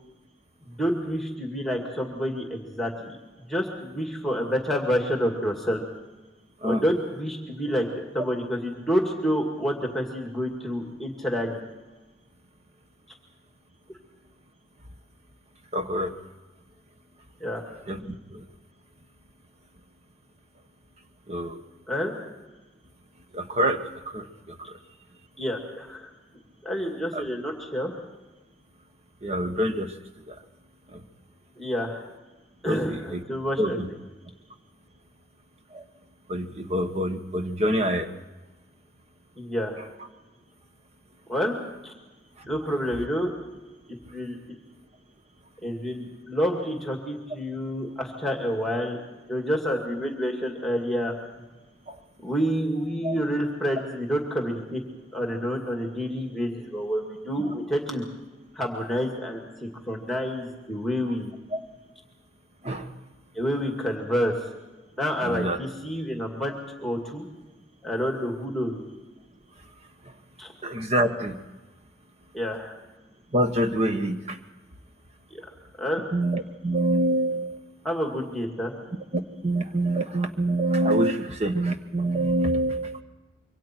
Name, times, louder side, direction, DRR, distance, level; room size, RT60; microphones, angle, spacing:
voice 1, 0.7-5.8 6.6-11.6 17.4-17.6 21.9-22.1 25.4-26.1 26.6-27.9 31.6-32.0 32.6-33.8 39.4-39.8 41.3-41.6 41.8-41.9 42.4-43.3 44.1-44.4 45.6-49.0 49.3-51.1 52.2-54.8 55.1-58.1 58.5-61.4 63.4-64.3 65.0-67.3 67.8-68.8 70.4-70.5 72.3-72.7 75.3-75.4 75.8-76.0 77.8-78.7, equal, ahead, 1 dB, 2.2 m, -28 dB
voice 2, 15.7-16.2 17.9-18.4 21.3-21.6 23.3-24.8 27.1-27.2 29.2-30.0 30.3-30.4 30.9-31.0 32.6-33.2 33.6-33.9 35.7-35.9 36.3-38.1 42.4-42.5 51.9-52.0 53.0-53.2 61.5-61.6 62.6-63.0 65.2-65.6 70.0-70.2 70.6-71.4 73.3-74.4 76.1-77.6 79.1-83.0, right 1 dB, 35° right, 7 dB, 1.3 m, -26 dB
26.5 x 24.0 x 4.5 m, 1.2 s
head